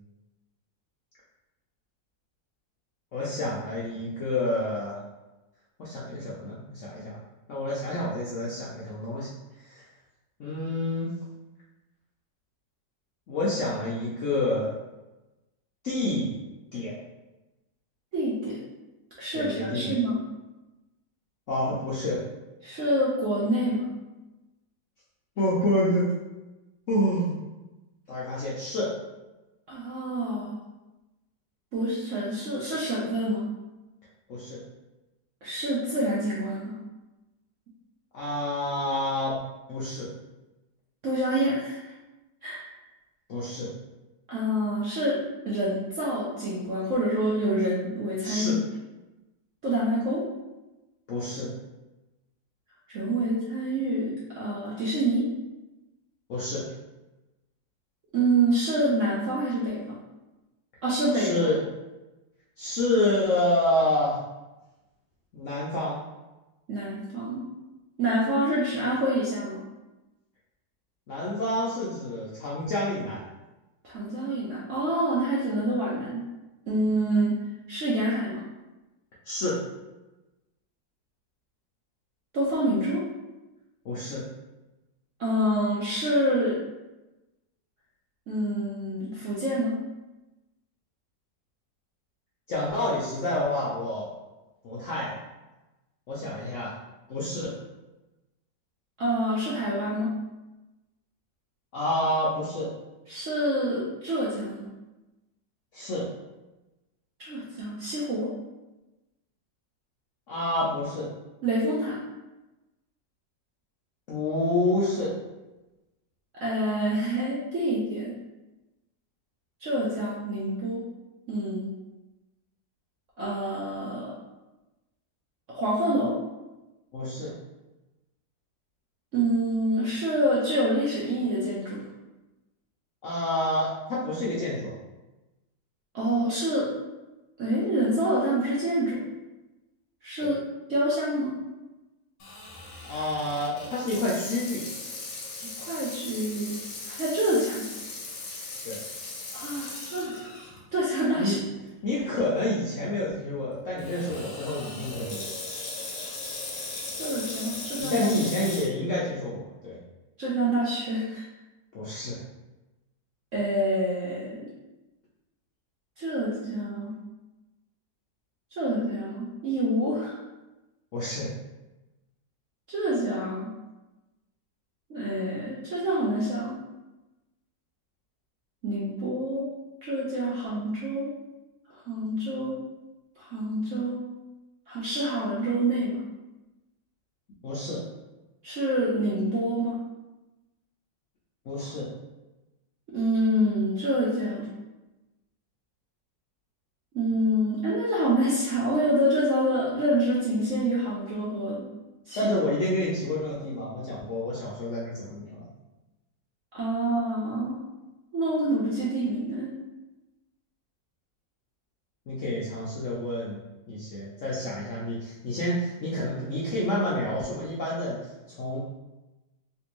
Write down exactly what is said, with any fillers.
我想了一个，我想了一个什么呢？我想一想，让我来想想，我这次在想一个什么东西。嗯，我想了一个地点，地点是对，一个城地点。市吗？啊，不是，是国内吗？我不是，哦，打个哈欠，是，哦，不是城市，是省份吗？不是？是自然景观吗？啊，不是，都江堰。不是，啊，是人造景观，或者说有人为参与是，的。布达拉宫，不是，人为参与，呃，迪士尼。不是，嗯，是南方还是北方？啊，是北方。是是南方，南方，南方是指安徽以下吗？南方是指长江以南，长江以南，哦，那还只能是皖南。嗯，是沿海吗？是，东方明珠。不是？嗯，是，嗯，福建吗？讲道理，实在的话，我不太，我想一下，不是呃，是台湾吗？啊，不是，是浙江吗？是浙江西湖、啊，不是，雷峰塔。不是，呃，地点浙江宁波。嗯，呃，黄鹤楼。不是，嗯，是具有历史意义的建筑吗？啊，它不是一个建筑，哦，是，哎，人造的，但不是建筑，对，是雕像吗？啊，它是一块区域，一块区域，还在浙江对，啊，浙江，浙江大学。你你可能以前没有听说过，但你认识我之后，你一定会听说过，浙江，浙江大，但你以前也应该听说过，对，浙江大学。不是，呃，浙江，浙江义乌。不是，浙江，呃，浙江好难想，宁波、浙江、杭州、杭州、杭州，杭是杭州内吗？不是，是宁波吗？不是，嗯，浙江，嗯，哎，但是好难想，我有对浙江的认知仅限于杭州和其他。但是我一定跟你提过这种地方，我讲过我小时候在那儿怎么怎么样。啊，那我可能不记地名呢。你可以尝试着问一些，再想一下，你你先，你可能你可以慢慢描述嘛。一般的从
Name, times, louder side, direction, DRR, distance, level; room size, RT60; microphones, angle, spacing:
voice 1, 3.1-5.0 5.8-7.2 7.5-9.3 9.6-9.8 10.4-11.1 13.3-14.7 15.8-16.4 16.7-17.0 19.3-20.0 21.5-22.2 25.4-26.1 26.9-27.3 28.1-29.0 34.3-34.6 38.1-39.4 39.7-40.1 43.3-43.7 48.2-48.6 51.1-51.5 56.3-56.6 61.1-61.6 62.6-64.2 65.3-66.0 71.1-73.2 79.2-79.6 83.8-84.2 92.5-94.1 94.6-95.2 96.1-96.7 97.1-97.5 101.7-102.7 105.7-106.1 110.3-111.1 114.1-115.1 126.9-127.3 133.0-134.7 140.2-140.3 142.8-144.7 148.6-148.8 151.1-151.4 151.8-155.3 157.8-159.8 161.7-162.2 170.9-171.3 187.4-187.8 191.5-191.9 202.1-205.5 212.1-213.4 213.7-218.0 218.3-218.6, left 1 dB, 65° left, -7 dB, 0.7 m, -28 dB
voice 2, 18.1-18.6 19.2-20.2 22.6-23.9 29.7-30.6 31.7-33.5 35.4-36.8 41.0-41.8 42.4-42.6 44.3-45.2 45.5-48.6 49.6-50.2 52.9-55.3 58.1-60.0 60.8-61.4 66.7-67.5 68.0-69.6 73.8-76.3 76.7-77.4 77.7-78.4 82.3-83.0 85.2-86.6 88.3-89.8 99.0-100.1 103.1-104.7 107.2-108.3 111.4-112.0 116.4-118.2 119.6-120.9 121.3-121.7 123.2-124.1 125.5-126.2 129.1-131.8 135.9-136.7 137.4-139.0 140.0-140.4 140.7-141.3 145.4-146.6 146.9-147.7 149.3-150.3 150.7-151.4 156.9-158.0 160.2-161.2 163.3-164.5 166.0-167.0 168.5-170.2 172.7-173.5 174.9-176.6 178.6-179.4 179.8-181.1 181.9-182.6 183.2-184.0 184.7-186.0 188.4-189.8 192.9-194.5 196.9-201.6 202.1-202.3 206.5-207.6 208.1-209.6, right 1 dB, 65° right, -6 dB, 0.8 m, -27 dB
Water tap faucet / Sink (filling or washing), 142.2-150.6 151.1-151.2 151.9-152.2 153.8-158.7, left 3 dB, 85° left, 1.5 m, -38 dB
3.4 x 2.6 x 2.9 m, 1.0 s
omnidirectional pair, 2.0 m